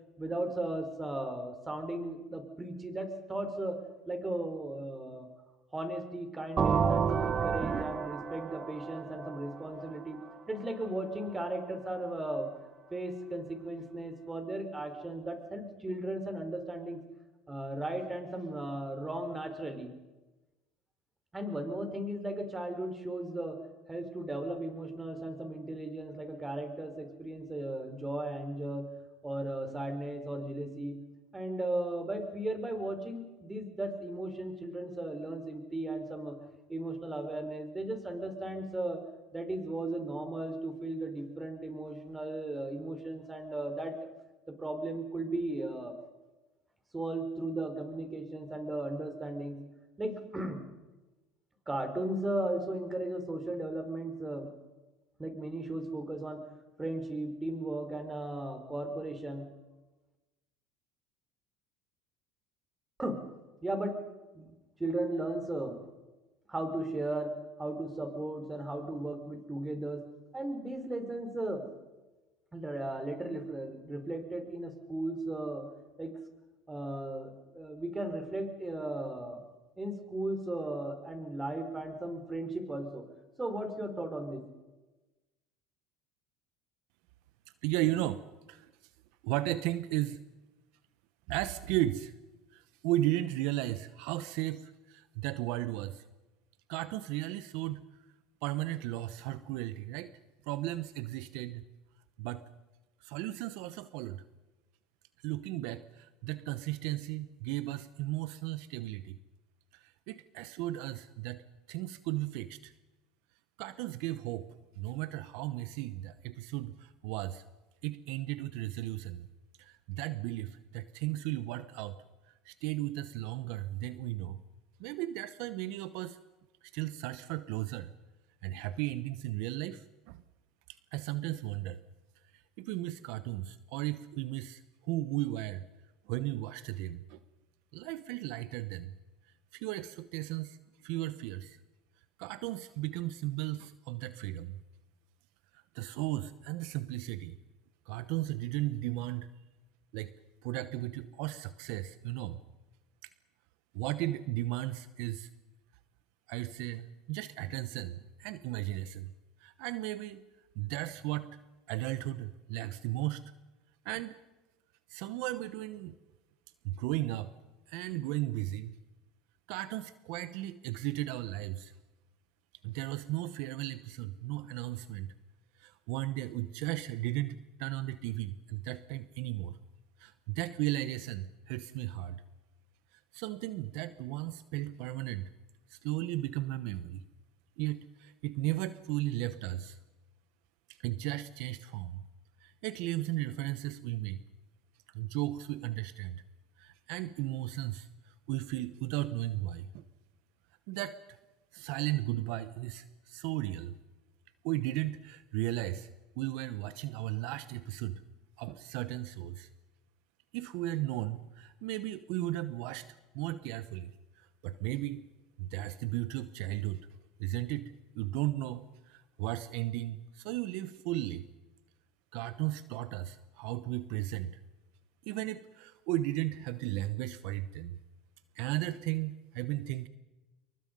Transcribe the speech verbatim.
without uh, s- uh, sounding the preachy. That's thoughts uh, like a uh, honesty, kindness, and some courage and respect, the patience and some responsibility. It's like a watching characters are uh, face consequences for their actions. That helps children and understanding uh, right and some uh, wrong naturally. And one more thing is like a childhood shows the helps to develop emotional and some intelligence, like a characters experience uh, joy, anger, or uh, sadness or jealousy. And uh, by fear, by watching these that's emotion, children uh, learns empathy and some uh, emotional awareness. They just understands uh, that is was a normal to feel the different emotional uh, emotions, and uh, that the problem could be uh, solved through the communications and the understandings. Like cartoons uh, also encourage a social developments, uh, like many shows focus on friendship, teamwork, and uh, cooperation. Yeah, but children learns uh, how to share, how to support, and how to work with together. And these lessons uh, uh, later ref- reflected in a schools, uh, like uh, uh, we can reflect uh, in schools uh, and life and some friendship also. So what's your thought on this? Yeah, you know, what I think is, as kids, we didn't realize how safe that world was. Cartoons really showed permanent loss or cruelty, right? Problems existed, but solutions also followed. Looking back, that consistency gave us emotional stability. It assured us that things could be fixed. Cartoons gave hope, no matter how messy the episode was. It ended with resolution. That belief that things will work out stayed with us longer than we know. Maybe that's why many of us still search for closure and happy endings in real life. I sometimes wonder if we miss cartoons or if we miss who we were when we watched them. Life felt lighter then. Fewer expectations, fewer fears. Cartoons become symbols of that freedom. The source and the simplicity. Cartoons didn't demand like productivity or success, you know. What it demands is, I'd say, just attention and imagination. And maybe that's what adulthood lacks the most. And somewhere between growing up and growing busy, cartoons quietly exited our lives. There was no farewell episode, no announcement. One day we just didn't turn on the T V at that time anymore. That realization hits me hard. Something that once felt permanent slowly became my memory. Yet it never truly left us. It just changed form. It lives in references we make, jokes we understand, and emotions we feel without knowing why. That silent goodbye is so real. We didn't realize we were watching our last episode of certain shows. If we had known, maybe we would have watched more carefully. But maybe that's the beauty of childhood, isn't it? You don't know what's ending, so you live fully. Cartoons taught us how to be present, even if we didn't have the language for it then. Another thing I've been thinking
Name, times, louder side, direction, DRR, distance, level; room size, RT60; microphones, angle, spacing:
voice 1, 0.2-3.8 4.1-5.3 5.7-10.2 10.5-12.5 12.9-17.0 17.5-19.9 21.3-23.6 23.9-28.8 29.2-31.0 31.3-36.4 36.7-39.0 39.3-44.1 44.5-45.9 46.9-49.6 50.0-50.6 51.7-54.5 55.2-56.4 56.8-59.5 63.0-63.3 63.6-64.0 64.3-64.5 64.8-65.8 66.5-67.3 67.6-70.0 70.3-71.7 72.5-75.6 76.0-76.1 76.7-79.4 79.8-83.0 83.4-84.4, right 1 dB, 15° right, 7 dB, 4.9 m, -36 dB
sound 1, 6.6-10.3, right 6 dB, 35° right, 1.4 m, -30 dB
voice 2, 87.6-88.2 88.5-88.7 89.2-90.2 91.3-92.1 92.5-96.0 96.7-97.9 98.4-100.1 100.4-101.6 102.2-102.4 103.0-104.2 105.2-109.2 109.7-111.4 111.7-112.7 113.6-114.5 114.8-117.4 117.8-119.3 119.6-122.0 122.4-124.4 124.8-126.2 126.7-127.9 128.4-130.2 130.9-131.8 132.3-135.6 136.1-137.2 137.7-138.9 139.5-140.6 140.8-141.6 142.2-144.6 145.5-147.4 147.9-149.3 149.9-150.1 150.4-152.4 153.7-155.3 156.3-159.1 159.4-160.2 160.5-161.4 161.7-163.2 163.8-164.2 164.9-166.0 166.6-167.3 167.7-168.7 169.5-171.7 172.6-175.1 175.6-179.6 180.0-182.2 183.1-185.3 185.7-187.0 187.6-189.8 190.7-192.0 192.4-194.2 194.9-196.2 196.6-199.8 200.7-201.2 201.5-203.7 204.4-205.9 206.2-208.0 208.4-209.5 210.3-212.9 213.1-213.9 214.2-215.0 215.4-216.9 217.2-221.3 222.1-224.4 225.1-227.8 228.3-229.9, right 16 dB, 75° right, 14 dB, 0.9 m, -35 dB
28.0 x 23.5 x 5.4 m, 1.1 s
supercardioid pair, 100°, 0 cm